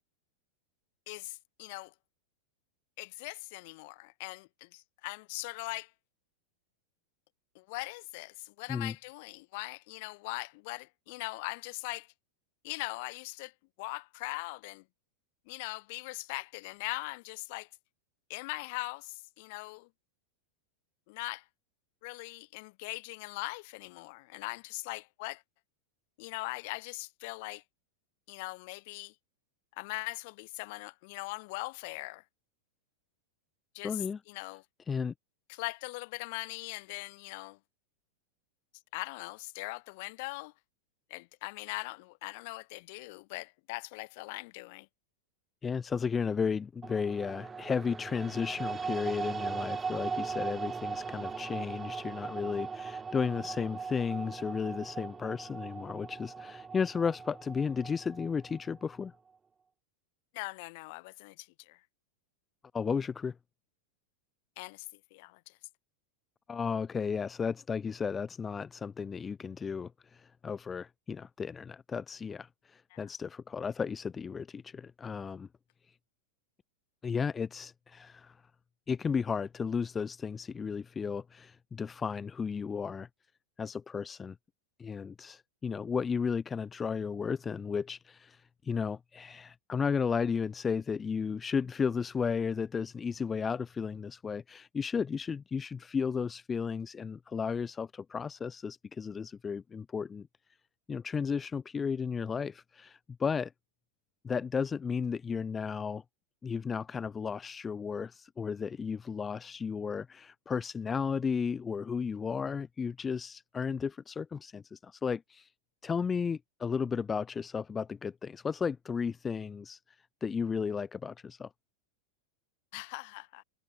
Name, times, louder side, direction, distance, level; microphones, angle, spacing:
voice 1, 1.1-1.9 3.0-5.9 7.5-12.1 12.6-13.5 13.8-14.8 15.5-17.7 18.3-19.9 21.1-21.4 22.0-25.4 26.2-27.6 28.3-29.1 29.8-32.2 33.7-34.6 35.5-37.6 38.9-40.5 41.1-44.9 60.3-61.8 64.6-65.6 72.9-73.0 122.7-123.4, left 27 dB, 50° left, 1.6 m, -41 dB
voice 2, 33.8-34.2 34.9-35.1 45.6-59.1 62.7-63.4 66.5-75.5 77.0-78.4 78.9-83.1 83.6-84.4 84.8-100.3 100.9-103.5 104.2-106.0 106.4-115.5 115.8-121.5, left 6 dB, 15° left, 0.4 m, -34 dB
sound 1, 46.8-59.0, right 5 dB, 15° right, 1.0 m, -39 dB
figure-of-eight pair, 90°, 0 cm